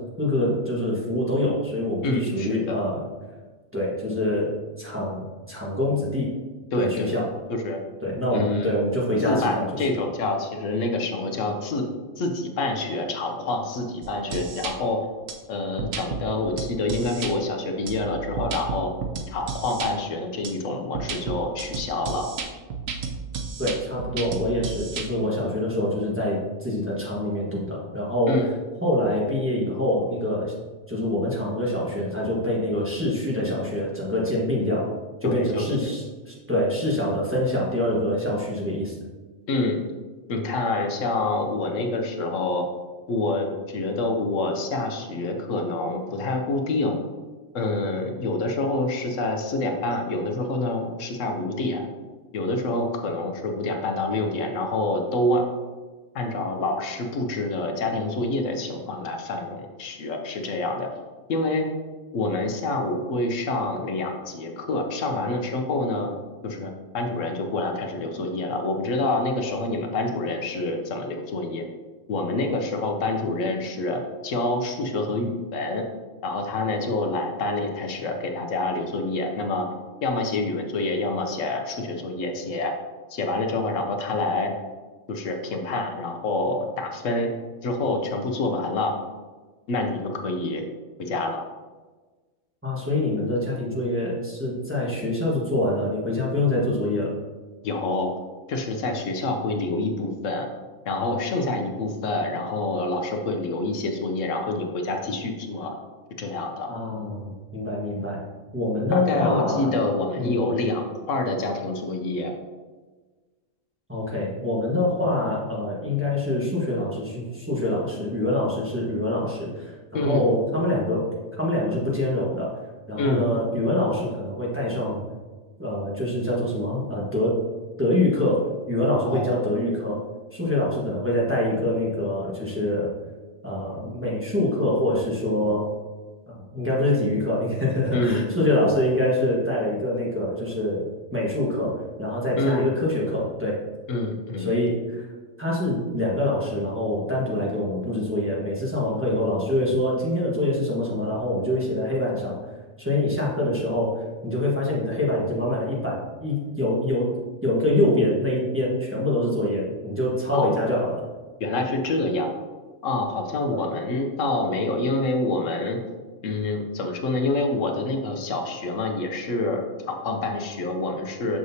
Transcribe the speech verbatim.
各个就是服务都有，所以我们是属于呃，对，就是厂厂公子弟的学校。就是对，那我们对我们就回家自办这种叫，其实那个时候叫自自己办学，厂矿自己办学，然后呃，等的我记得应该是我小学毕业了之后，然后厂矿办学的这一种模式就取消了。对，差不多，我也是，就是我小学的时候就是在自己的厂里面读的，然后嗯后来毕业以后，那个就是我们厂的小学，它就被那个市区的小学整个兼并掉，就变成市对市小的分校第二个校区这个意思。嗯，你看，像我那个时候，我觉得我下学可能不太固定，嗯，有的时候是在四点半，有的时候呢是在五点，有的时候可能是五点半到六点，然后都按照老师布置的家庭作业的情况来范围学，是这样的。因为我们下午会上两节课，上完了之后呢，就是班主任就过来开始留作业了。我不知道那个时候你们班主任是怎么留作业。我们那个时候班主任是教数学和语文，然后他呢就来班里开始给大家留作业。那么要么写语文作业，要么写数学作业，写写完了之后，然后他来就是评判，然后打分之后全部做完了，那你就可以回家了。啊，所以你们的家庭作业是在学校就做完了，你回家不用再做作业了。有，就是在学校会留一部分，然后剩下一部分，然后老师会留一些作业，然后你回家继续做，是这样的。哦，明白明白。我们的大概我记话，得我们有嗯。两块儿的家庭作业。OK，我们的话，呃，应该是数学老师是数学老师，语文老师是语文老师，然嗯后他们两个，他们两个是不兼容的。然后嗯呢，语文老师可能会带上，呃，就是叫做什么，呃，德德育课，语文老师会教德育课，数学老师可能会再带一个那个就是呃美术课，或者是说，呃，应该不是体育课，应该 嗯数学老师应该是带了一个那个就是美术课，然后再加一个嗯科学课，对。嗯嗯所以他是两个老师，然后单独来给我们布置作业。每次上完课以后，老师就会说今天的作业是什么什么，然后我们就会写在黑板上。所以你下课的时候，你就会发现你的黑板已经满满的一板，一有有有个右边那一边全部都是作业，你就抄回家就好哦。了。原来是这样啊，好像我们倒没有，因为我们嗯怎么说呢？因为我的那个小学嘛，也是厂矿办学，我们是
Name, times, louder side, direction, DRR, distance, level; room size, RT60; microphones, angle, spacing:
voice 1, 0.2-3.0 3.7-4.5 4.8-6.3 6.8-7.2 8.0-9.7 23.6-28.4 28.8-30.5 30.9-34.9 35.2-38.9 92.6-97.1 106.7-108.2 108.5-109.7 110.2-110.3 113.9-121.0 121.4-122.5 122.9-125.0 125.6-127.3 127.8-130.0 130.3-132.9 133.4-135.7 136.3-140.9 141.1-143.5 144.4-145.0 145.4-152.4 152.8-157.1 157.4-161.0 163.5-163.6, left 1 dB, 10° right, -6 dB, 1.3 m, -25 dB
voice 2, 2.0-2.8 6.7-7.1 7.5-7.8 8.3-8.7 9.2-11.9 12.2-15.1 15.5-18.9 19.3-22.3 28.3-28.5 35.2-35.9 39.5-39.8 40.3-42.7 43.1-47.0 47.5-51.9 52.3-55.4 56.1-60.9 61.3-61.7 62.1-66.1 66.4-71.6 72.1-75.8 76.2-79.7 80.0-82.7 83.1-84.5 85.1-87.3 87.6-88.9 89.7-90.6 91.0-91.4 97.6-98.1 98.5-100.5 100.9-105.7 106.2-106.8 108.9-112.3 119.9-120.3 123.0-123.3 129.1-129.5 137.9-138.3 142.4-142.7 143.9-144.5 160.3-160.7 161.4-162.3 162.8-165.8 166.2-171.4, left 2 dB, 75° left, 4 dB, 1.1 m, -27 dB
sound 1, 14.0-14.7 15.3-15.4 15.8-16.2 16.6-17.3 17.9-19.9 20.4-20.5 20.9-25.1, right 5 dB, 90° right, 1.1 m, -32 dB
6.3 x 6.1 x 2.7 m, 1.3 s
omnidirectional pair, 1.3 m